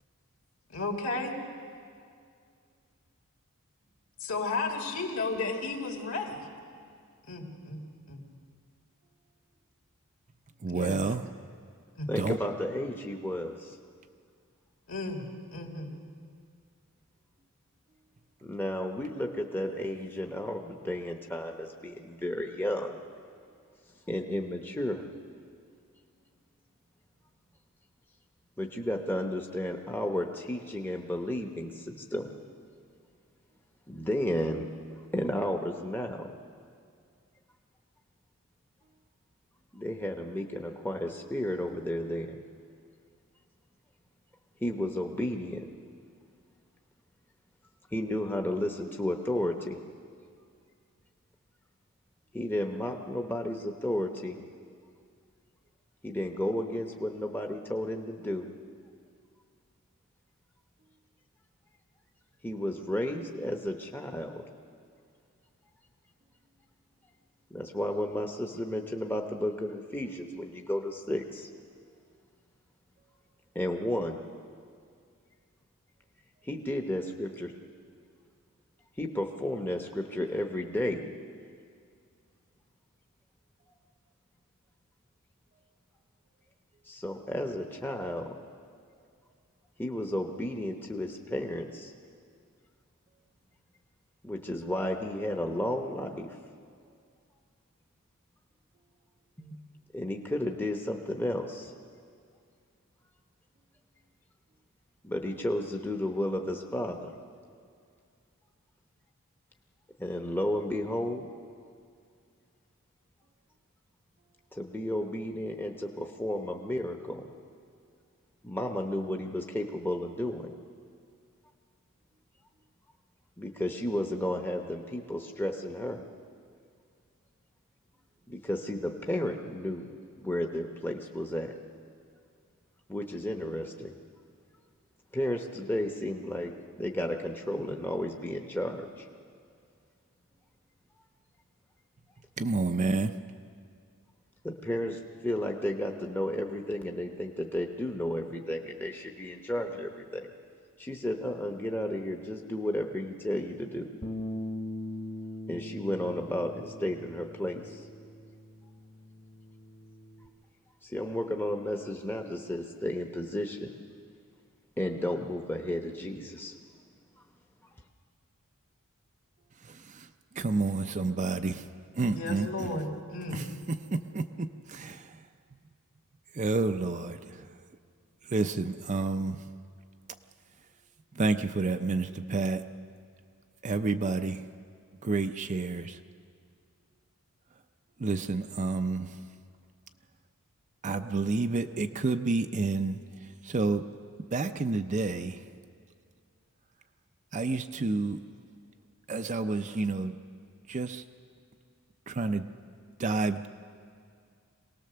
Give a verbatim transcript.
Okay? So how does she know that he was ready? Mm-hmm. Well, think don't. about the age he was. Mm-hmm. Now, we look at that age in our day and time as being very young and immature. But you got to understand our teaching and believing system then and ours now. They had a meek and a quiet spirit over there then. He was obedient. He knew how to listen to authority. He didn't mock nobody's authority. He didn't go against what nobody told him to do. He was raised as a child. That's why when my sister mentioned about the book of Ephesians, when you go to six and one, he did that scripture. He performed that scripture every day. So as a child, he was obedient to his parents, which is why he had a long life. And he could have did something else. But he chose to do the will of his Father. And lo and behold, to be obedient and to perform a miracle, Mama knew what he was capable of doing. Because she wasn't going to have them people stressing her. Because, see, the parent knew where their place was at, which is interesting. Parents today seem like they got to control it and always be in charge. Come on, man. The parents feel like they got to know everything, and they think that they do know everything, and they should be in charge of everything. She said, uh-uh, get out of here. Just do whatever he tell you to do. And she went on about and stayed in her place. See, I'm working on a message now that says stay in position and don't move ahead of Jesus. Come on, somebody. Mm-hmm. Yes, Lord. Mm. Oh, Lord. Listen, um, thank you for that, Minister Pat. Everybody, great shares. Listen, um, I believe it. It could be in, so back in the day, I used to, as I was, you know, just trying to dive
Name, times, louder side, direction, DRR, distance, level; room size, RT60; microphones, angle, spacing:
voice 1, 0.7-1.3 4.2-6.5 7.2-7.8 8.1-8.2 10.7-11.0 12.0-12.1 14.9-15.2 15.5-15.9 172.1-173.4, left 3 dB, 65° left, 1 dB, 2.5 m, -33 dB
voice 2, 10.6-11.2 12.1-12.4 142.4-143.1 169.6-170.1 170.3-171.7 172.0-172.8 173.3-173.4 173.9-175.2 176.3-177.5 178.3-179.5 181.2-182.6 183.6-184.5 185.0-186.0 188.0-189.2 190.8-193.0 193.4-193.8 194.3-195.4 197.3-198.2 199.1-200.2 200.7-201.0 202.1-202.5 203.0-203.5, right 3 dB, 35° right, 9 dB, 0.5 m, -29 dB
voice 3, 12.1-13.8 18.4-23.0 24.1-25.0 28.6-32.3 33.9-34.6 35.1-36.3 39.7-42.4 44.6-45.6 47.9-49.8 52.3-54.4 56.0-58.5 62.4-64.4 67.5-71.5 73.5-74.2 76.4-77.5 79.0-81.1 86.9-88.3 89.8-91.9 94.2-96.4 99.4-99.5 99.9-101.7 105.0-107.1 110.0-111.3 114.5-117.2 118.4-120.5 123.4-126.0 128.3-129.9 130.2-131.5 132.9-133.9 135.1-139.1 144.4-150.3 150.8-153.9 155.5-157.9 160.8-163.7 164.8-166.5, left 1 dB, 10° left, 2 dB, 0.8 m, -33 dB
Bass guitar, 154.0-160.3, left 1 dB, 30° left, 1.2 m, -41 dB
24.0 x 18.5 x 6.8 m, 2.2 s
head